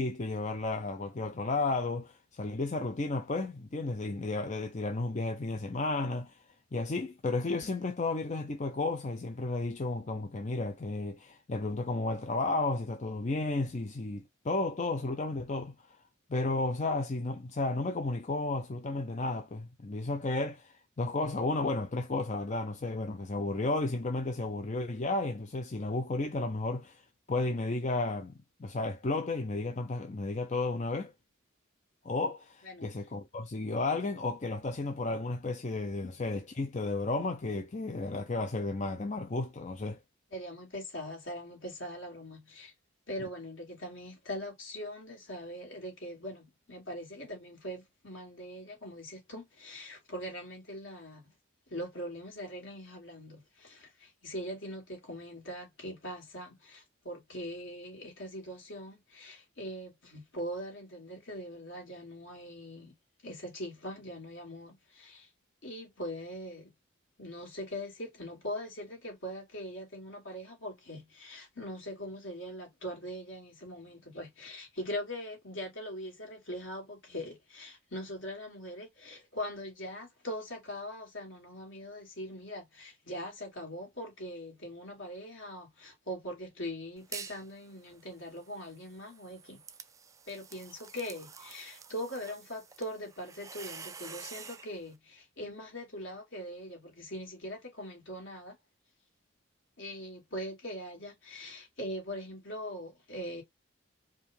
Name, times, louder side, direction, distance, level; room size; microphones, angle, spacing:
voice 1, 0.0-6.4 6.7-16.0 16.3-28.3 28.6-31.1 32.0-40.0, left 2 dB, 35° left, 0.5 m, -33 dB
voice 2, 40.3-42.7 43.1-51.3 51.7-62.9 63.2-65.3 65.6-66.7 67.2-89.6 90.3-98.6 99.8-103.4, equal, 65° left, 2.7 m, -41 dB
sound 1, 87.0-87.5 87.9-94.7, right 6 dB, 15° right, 0.3 m, -48 dB
4.9 x 2.6 x 3.6 m
head